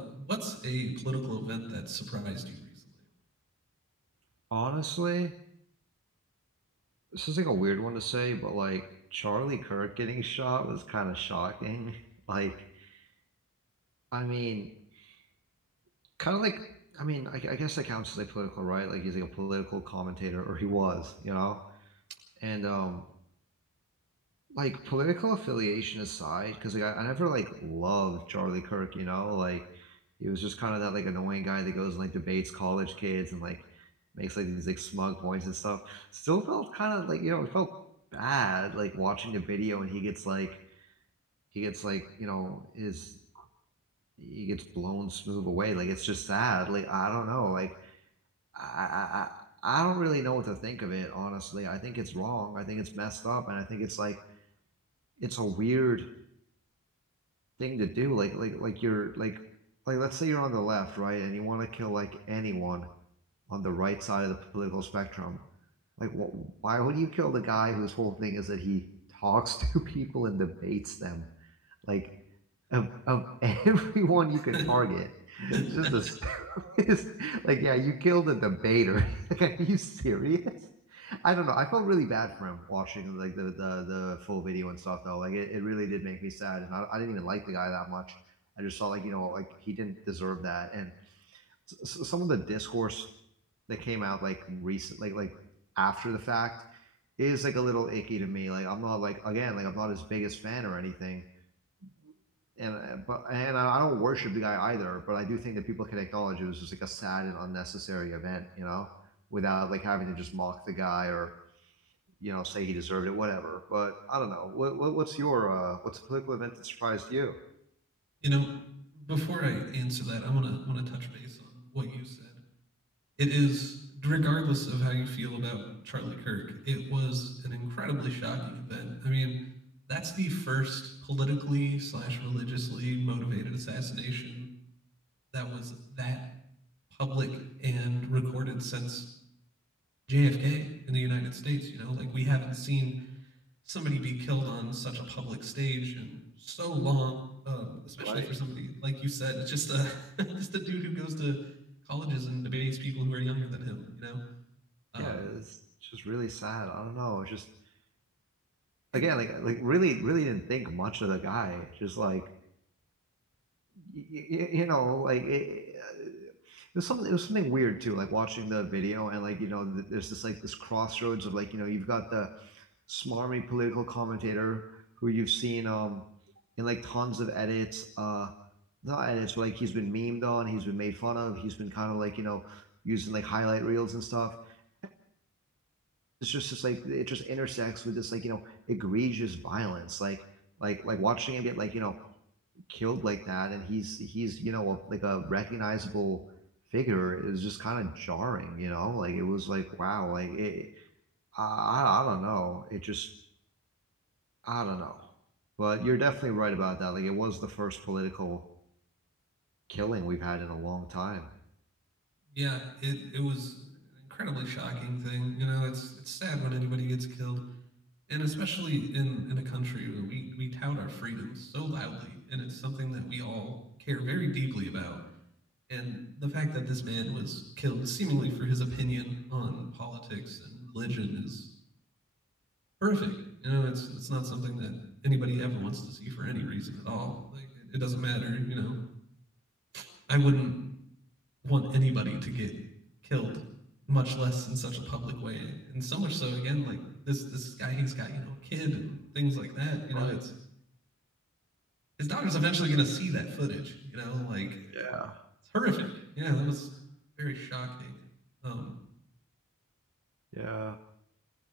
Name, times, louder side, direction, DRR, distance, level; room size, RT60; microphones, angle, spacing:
voice 1, 0.0-2.8 74.5-74.6 75.5-75.6 118.2-118.5 118.9-122.4 123.2-129.3 129.9-130.8 131.1-134.5 135.3-136.2 137.0-139.1 140.1-142.9 143.7-151.4 151.9-154.2 154.9-155.3 158.9-159.1 212.3-217.4 218.1-223.5 223.8-225.0 225.7-231.5 232.8-233.1 233.4-234.8 235.0-238.8 239.7-240.6 241.4-242.5 243.1-243.4 243.9-246.8 247.0-250.3 252.0-254.9 255.5-255.9 256.2-256.7 257.2-258.0 258.4-258.7, right 1 dB, 55° right, 2 dB, 6.2 m, -32 dB
voice 2, 4.5-5.3 7.1-8.8 9.1-12.0 12.3-13.1 14.1-14.7 14.9-15.2 16.2-16.5 16.9-21.6 22.4-23.0 24.5-33.9 34.2-37.7 38.1-40.9 41.5-43.4 44.2-48.0 48.5-49.3 49.6-54.1 55.2-56.1 57.6-59.4 59.9-62.9 63.5-65.4 66.0-68.8 69.1-71.2 71.9-72.0 72.7-80.4 80.9-88.1 88.6-90.9 91.3-91.4 91.8-93.1 93.7-95.3 95.8-96.9 97.2-101.2 102.6-108.9 109.3-111.3 112.2-117.4 148.0-148.3 155.0-157.5 158.9-162.2 163.8-176.0 176.6-178.3 178.8-184.6 186.2-190.2 190.6-191.9 192.7-196.2 196.7-200.9 201.3-203.1 204.4-205.1 205.6-208.4 209.7-211.3 249.9-250.2 254.7-255.2 260.3-260.8, right 3 dB, 85° right, 6 dB, 1.1 m, -31 dB
27.5 x 16.0 x 6.4 m, 0.72 s
head